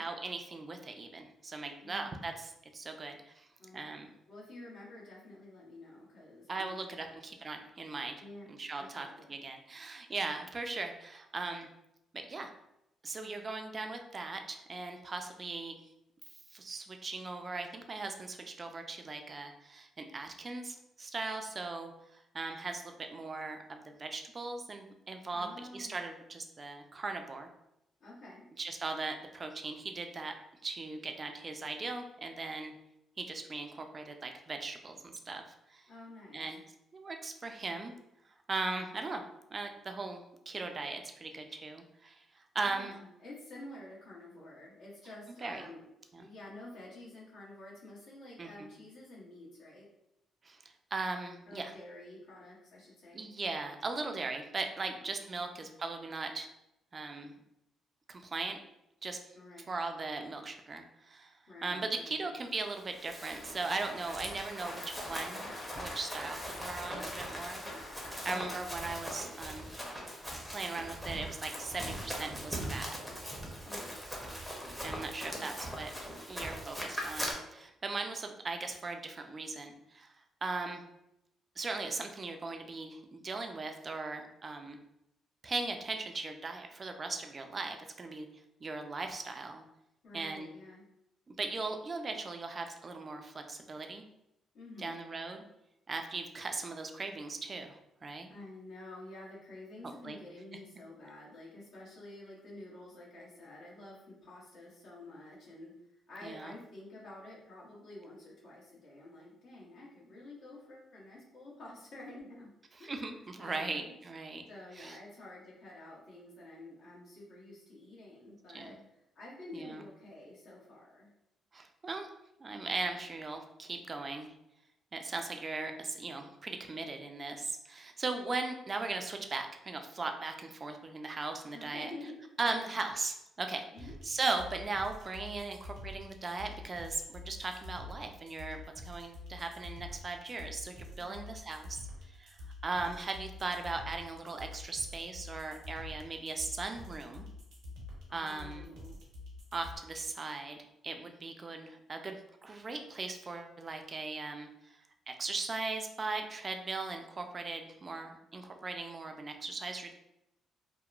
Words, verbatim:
without anything with it even. So I'm like, no, that's, it's so good. Um, well, if you remember, definitely let me know, because I will look it up and keep it on in mind. Yeah, I'm sure I'll talk with you again. Yeah, for sure. Um, but yeah, so you're going down with that and possibly f- switching over. I think my husband switched over to like a an Atkins style, so um, has a little bit more of the vegetables in, involved. But he Oh, started with just the carnivore, okay. just all the, the protein. He did that to get down to his ideal, and then he just reincorporated like vegetables and stuff. Oh, And nice. it works for him. Um, I don't know. I like the whole keto diet. It's pretty good too. Um, Yeah, it's similar to carnivore. It's just, very. um, Yeah. yeah, no veggies in carnivore. It's mostly like um, hmm cheeses and meats, right? Um, Or like yeah. dairy products, I should say. Yeah. A little dairy, but like just milk is probably not um, compliant just for Right, all the milk sugar. Um, right, but the right. keto can be a little bit different. So I don't know. I never know which one, which style people are on a little bit more. I remember when I was um, playing around with it, it was like seventy percent was fat. Yeah. And I'm not sure if that's what you're focused on. But mine was, a- I guess, for a different reason. Um, Certainly, it's something you're going to be dealing with or um, paying attention to your diet for the rest of your life. It's going to be your lifestyle. Right, And yeah. but you'll you'll eventually you'll have a little more flexibility down Mm-hmm. the road after you've cut some of those cravings too, right? I know. Yeah, the cravings have been Hopefully. getting me so bad. Like especially like the noodles, like I said. I love n- pasta so much, and I I Yeah. think about it probably once or twice a day. I'm like, "Dang, I could really go for a nice bowl of pasta right now." Um Right, right. so yeah, it's hard to cut out things that I'm I'm super used to eating, Yeah. but I've been doing Yeah. okay so far. Well, I'm and I'm sure you'll keep going. And it sounds like you're, uh, you know, pretty committed in this. So when now we're gonna switch back. We're gonna flop back and forth between the house and the diet. Okay. Um, the house. Okay. Mhm. So, but now bringing in incorporating the diet because we're just talking about life and your what's going to happen in the next five years. So you're building this house. Um, have you thought about adding a little extra space or area, maybe a sunroom? Um, Ooh. Off to the side, it would be good a good great place for like a um, exercise bike, treadmill, incorporated more incorporating more of an exercise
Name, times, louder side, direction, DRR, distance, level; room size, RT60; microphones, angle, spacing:
voice 1, 0.0-3.5 3.7-4.1 6.5-8.2 8.5-11.7 12.3-12.5 13.0-15.8 16.5-27.5 28.6-30.3 30.6-32.7 33.2-35.4 35.7-35.8 36.3-36.6 36.9-37.9 38.5-39.2 39.5-43.0 45.4-45.6 46.1-46.2 48.4-48.7 50.4-50.6 50.9-51.7 53.1-56.5 56.9-57.3 58.1-58.6 59.0-59.2 59.7-65.5 65.8-68.0 68.2-69.8 70.5-72.9 74.8-80.1 80.4-80.8 81.6-84.8 85.4-88.3 88.6-89.6 90.1-90.5 91.3-94.0 94.8-95.4 95.9-98.3 100.0-100.2 106.2-106.5 112.8-114.4 114.8-115.0 118.5-118.8 119.5-119.8 121.5-122.1 122.4-124.3 124.9-131.9 132.4-133.7 134.0-141.8 142.1-147.3 148.1-148.7 149.5-154.8 155.1-160.0, right 3 dB, 35° right, 5 dB, 0.3 m, -38 dB
voice 2, 1.8-2.2 3.6-7.2 8.2-8.5 8.8-9.3 25.3-26.0 28.0-28.4 35.9-36.5 42.6-45.8 46.2-49.9 51.5-53.2 54.9-55.1 59.3-59.7 61.5-62.2 68.3-68.6 73.7-74.0 75.3-75.6 90.0-90.9 94.5-95.0 98.3-105.7 106.1-112.5 112.8-112.9 113.4-114.0 114.5-121.1 131.5-132.2 132.6-132.8 133.7-133.9 141.0-141.3 148.1-149.0, left 2 dB, 70° left, -6 dB, 1.1 m, -50 dB
Applause, 62.6-69.7, left 2 dB, 85° left, 0.7 m, -49 dB
Run, 62.8-77.3, equal, 5° left, 0.6 m, -41 dB
sound 1, 133.8-149.8, left 2 dB, 85° right, 0.7 m, -47 dB
2.8 x 2.0 x 2.4 m, 0.85 s
cardioid pair, 90°, 0 cm